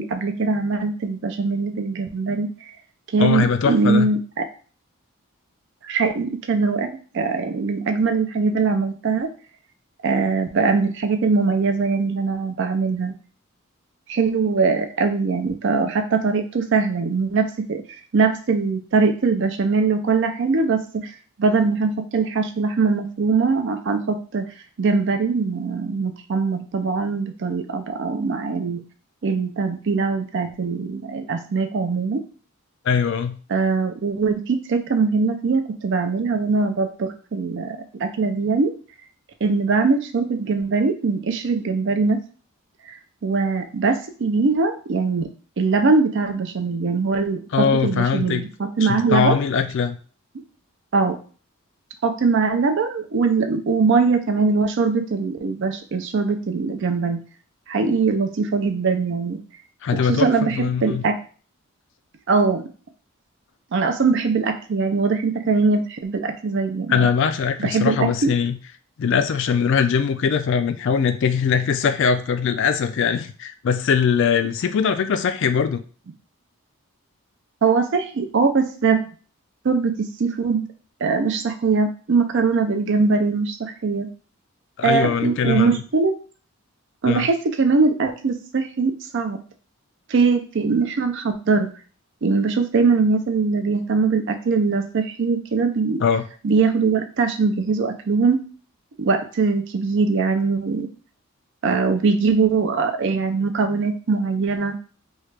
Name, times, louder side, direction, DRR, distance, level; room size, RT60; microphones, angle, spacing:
voice 1, 0.0-2.5 3.1-4.5 5.8-9.3 10.0-13.1 14.1-17.8 18.1-21.1 21.4-24.5 24.8-28.8 29.2-32.2 33.5-38.7 39.4-42.2 43.2-45.3 45.6-49.4 50.9-51.2 52.0-57.2 57.7-59.4 59.9-61.2 62.3-62.6 63.7-67.1 67.6-68.3 77.6-79.1 79.6-80.7 81.0-84.1 84.8-86.1 87.0-89.4 90.1-91.7 92.2-96.0 96.4-98.4 99.0-100.9 101.6-104.8, right 4 dB, 55° right, 6 dB, 0.4 m, -21 dB
voice 2, 3.2-4.1 32.8-33.4 47.5-48.5 48.8-50.0 59.8-61.0 66.9-68.6 69.0-75.8 84.8-85.8 87.1-87.3 96.0-96.2, left 6 dB, 55° left, 9 dB, 0.3 m, -21 dB
3.1 x 2.4 x 3.2 m, 0.40 s
head